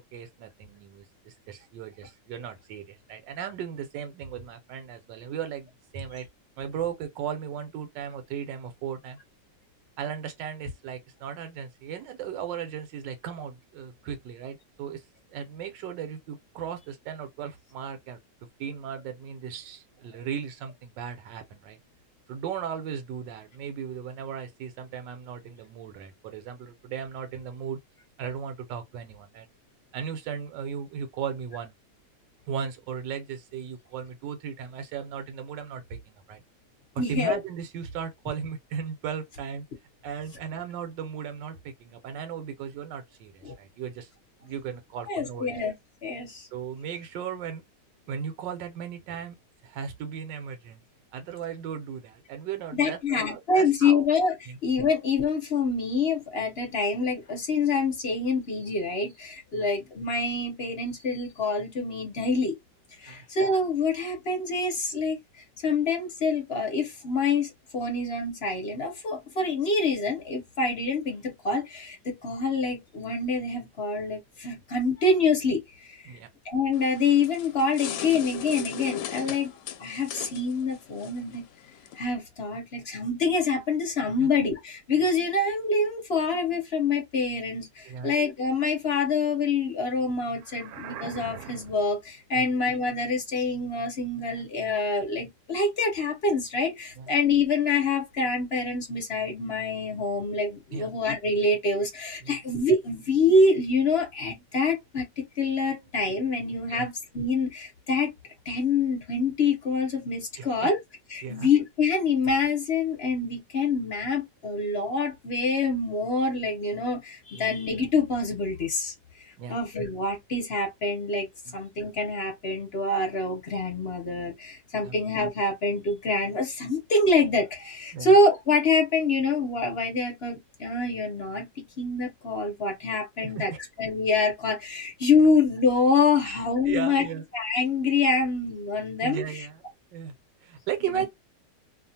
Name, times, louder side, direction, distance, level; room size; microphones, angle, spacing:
voice 1, 0.0-6.3 6.6-9.2 10.0-18.2 18.6-21.8 22.3-27.8 28.2-29.5 29.9-31.7 32.5-36.4 36.9-39.6 40.0-44.1 44.4-45.6 46.5-47.6 48.1-49.4 49.6-50.8 51.1-54.1 54.5-54.6 59.5-59.7 63.1-63.3 76.0-76.3 84.2-84.3 87.8-88.2 92.3-92.5 94.3-94.4 97.0-97.1 100.7-100.9 102.2-102.4 106.7-106.9 110.4-110.7 111.2-111.5 117.3-117.6 119.4-119.6 121.5-121.6 124.8-125.0 127.9-128.1 133.2-133.6 136.2-137.2 139.0-139.6 139.9-140.1 140.4-141.1, right 8 dB, 90° right, 1.3 m, -36 dB
voice 2, 37.0-37.4 43.4-43.5 45.1-45.7 46.0-46.5 52.7-54.3 54.6-62.5 63.0-65.2 65.6-76.2 76.4-79.5 79.8-81.4 81.9-108.1 108.5-110.8 111.1-118.9 119.5-121.3 121.5-133.5 133.8-137.0 137.3-139.5 141.0-141.1, left 3 dB, 45° left, 0.8 m, -26 dB
sound 1, 76.7-82.0, left 11 dB, 75° left, 1.1 m, -38 dB
sound 2, 90.4-92.0, right 9 dB, 70° right, 0.9 m, -42 dB
2.7 x 2.3 x 2.7 m
omnidirectional pair, 1.9 m